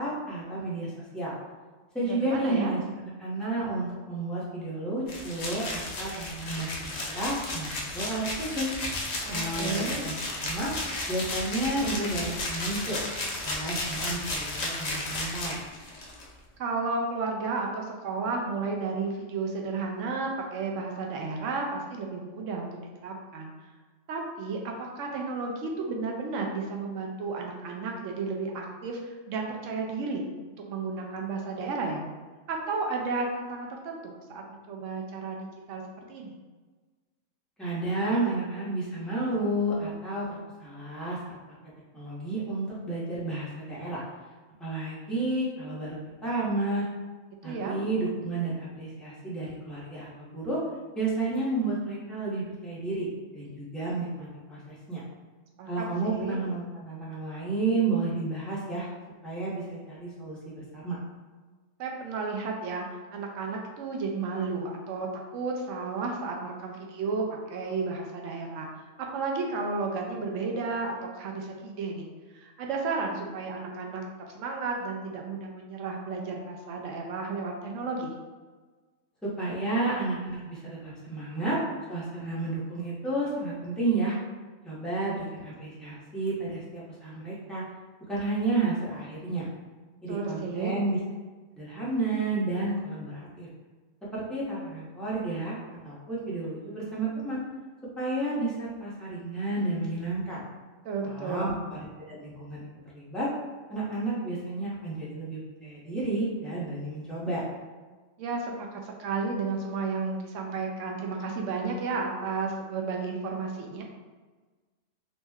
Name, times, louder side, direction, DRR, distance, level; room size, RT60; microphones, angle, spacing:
voice 1, 0.0-1.3 1.9-8.7 9.3-10.7 11.1-13.0 13.4-15.7 37.6-41.4 41.9-44.0 44.6-46.8 47.4-50.6 50.9-55.0 55.7-58.9 59.2-61.0 79.2-81.6 81.9-84.2 84.6-87.6 88.1-89.5 90.0-91.0 91.5-93.5 94.1-95.6 95.8-97.4 98.0-100.4 101.1-101.8 102.1-102.6 102.9-103.3 103.7-107.4, right 2 dB, ahead, -9 dB, 0.6 m, -31 dB
voice 2, 2.1-2.7 9.2-10.0 16.6-23.5 24.1-30.2 30.6-32.0 32.5-35.8 36.1-36.3 47.4-47.8 55.6-56.4 61.8-62.9 63.1-68.7 69.0-72.1 72.3-74.0 74.3-78.1 90.1-90.7 100.8-101.6 108.2-113.8, right 4 dB, 75° right, 1 dB, 0.9 m, -33 dB
sound 1, 5.1-16.2, left 2 dB, 65° left, 0.4 m, -34 dB
3.0 x 2.1 x 3.4 m, 1.4 s
omnidirectional pair, 1.3 m